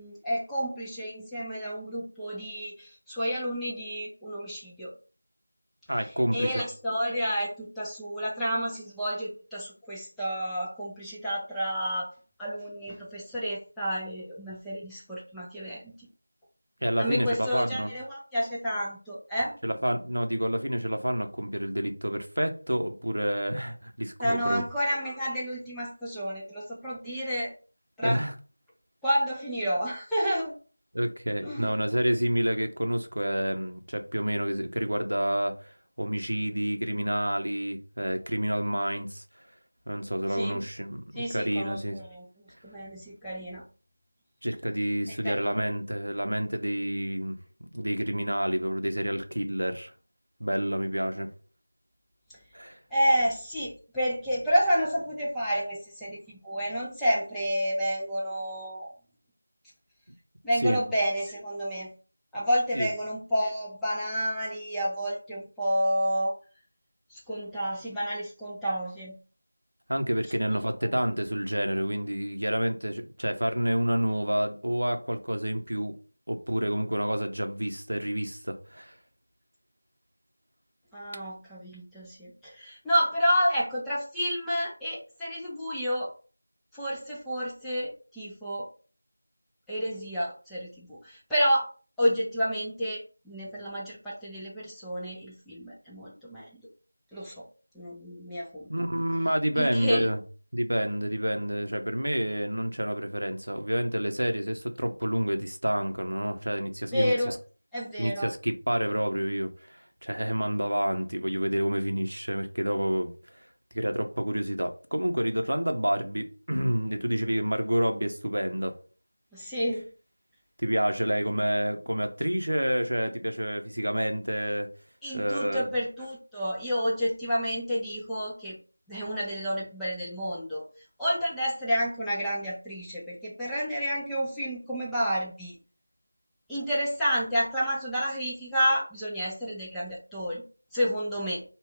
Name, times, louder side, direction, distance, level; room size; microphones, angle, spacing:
voice 1, 0.0-4.9 6.0-6.1 6.3-12.1 12.4-16.1 17.0-19.5 24.2-27.5 28.0-28.2 29.0-30.5 31.4-31.8 40.3-40.6 41.2-43.6 45.2-45.4 52.9-58.9 60.4-61.9 62.3-66.4 67.1-69.2 70.4-70.9 80.9-86.1 86.7-88.7 89.7-91.7 92.0-96.6 97.1-97.5 97.7-98.7 99.6-100.1 106.9-107.3 107.7-108.3 119.3-119.9 125.0-128.6 128.9-130.6 131.0-135.6 136.5-140.4 140.7-141.4, equal, ahead, 0.4 m, -30 dB
voice 2, 5.9-6.6 16.8-17.9 19.6-24.7 28.0-28.3 30.9-35.7 36.0-39.2 39.9-42.0 44.4-47.4 47.7-49.9 50.4-51.3 52.5-52.8 60.6-60.8 62.7-62.9 69.9-76.0 76.3-78.9 98.7-100.2 100.5-107.3 108.0-113.4 113.7-118.8 120.6-124.7 125.1-125.7, equal, 70° right, 0.6 m, -29 dB
3.4 x 2.2 x 3.5 m
figure-of-eight pair, 170°, 0 cm